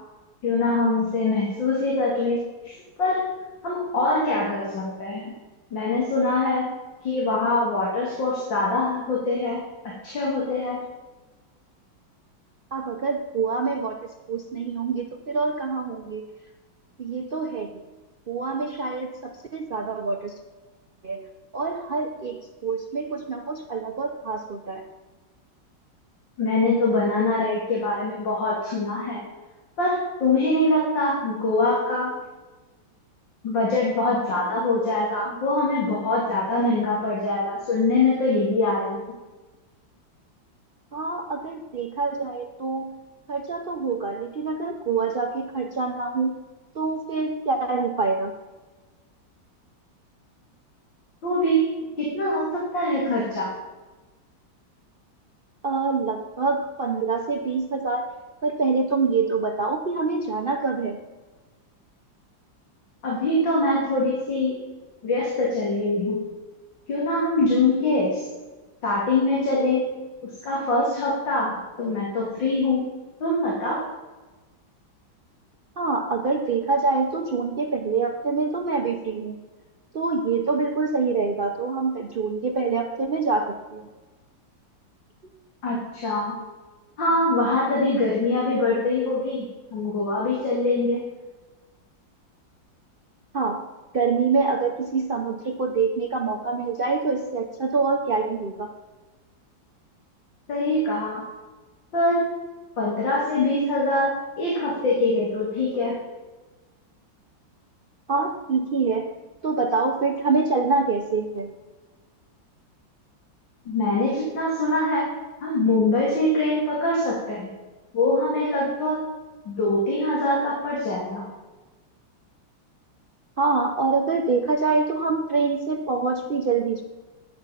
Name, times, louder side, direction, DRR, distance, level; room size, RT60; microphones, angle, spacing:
voice 1, 0.4-2.4 2.6-2.7 3.0-3.3 3.6-5.3 5.7-6.6 7.0-9.6 10.0-10.8 26.4-29.2 29.8-32.1 33.4-39.1 51.2-51.7 52.0-53.5 63.0-64.6 65.0-66.2 66.9-68.2 68.8-69.9 70.2-72.8 73.2-73.8 85.6-86.4 87.0-89.5 89.7-91.0 100.5-101.3 101.9-102.3 102.8-106.0 113.7-115.1 115.4-117.5 117.9-119.0 119.4-121.2, left 2 dB, 70° left, -4 dB, 3.0 m, -23 dB
voice 2, 12.7-16.3 17.0-17.8 18.3-20.4 21.0-21.3 21.5-24.9 40.9-42.9 43.3-46.3 46.7-48.3 55.6-58.1 58.4-61.0 75.8-79.4 79.9-83.9 93.3-93.7 93.9-98.7 108.1-109.2 109.4-111.5 123.4-126.8, right 4 dB, 80° right, 2 dB, 0.4 m, -25 dB
11.0 x 8.2 x 5.6 m, 1.2 s
omnidirectional pair, 2.1 m